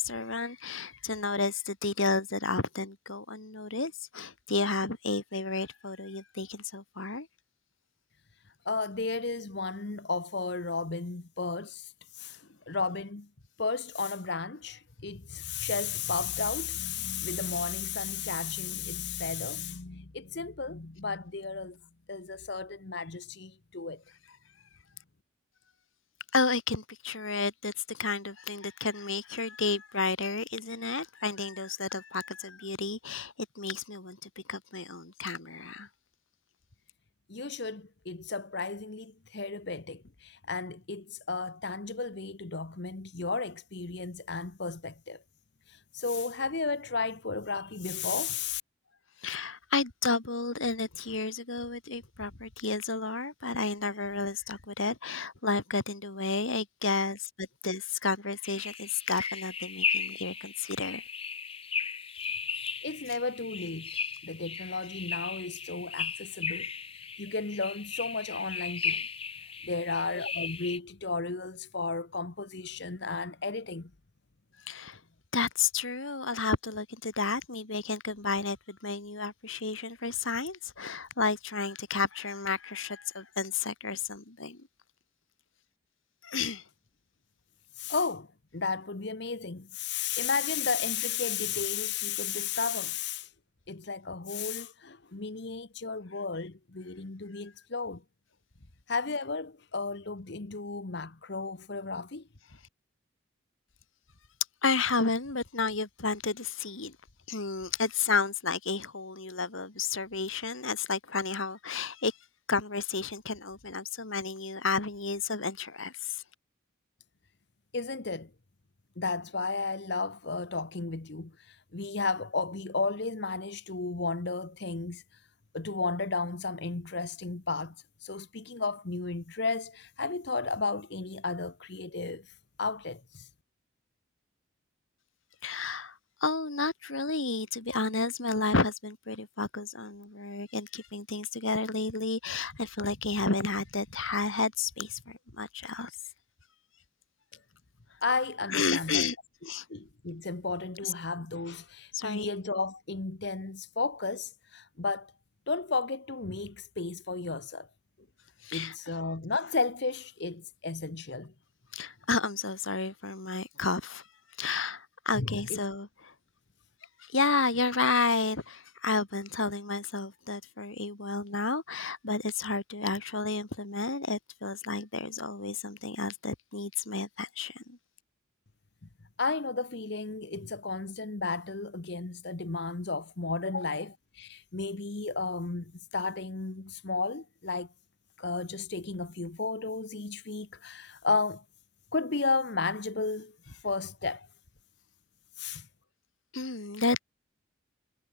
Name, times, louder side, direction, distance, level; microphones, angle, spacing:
voice 1, 0.0-7.3 26.3-35.9 49.2-61.0 74.7-75.0 75.3-84.6 86.2-86.6 104.6-107.0 107.3-112.1 112.5-116.2 135.4-145.9 148.5-149.2 149.5-149.7 151.9-152.3 158.4-158.7 161.7-164.0 164.4-166.1 167.0-177.8 196.3-197.0, left 4 dB, 75° left, 2.2 m, -31 dB
voice 2, 8.4-13.3 13.6-21.8 22.1-24.0 37.3-45.2 45.7-48.6 62.8-63.9 64.2-66.7 66.9-69.0 69.4-73.9 87.7-93.3 93.7-98.0 98.9-102.2 117.7-118.3 119.0-125.3 125.5-133.3 148.0-149.1 149.7-155.1 155.5-157.7 158.5-161.3 165.2-165.6 179.2-187.7 188.2-191.4 191.9-194.3 195.3-195.7, left 4 dB, 55° left, 1.0 m, -33 dB
sound 1, 58.4-70.8, left 6 dB, 25° left, 0.9 m, -36 dB
head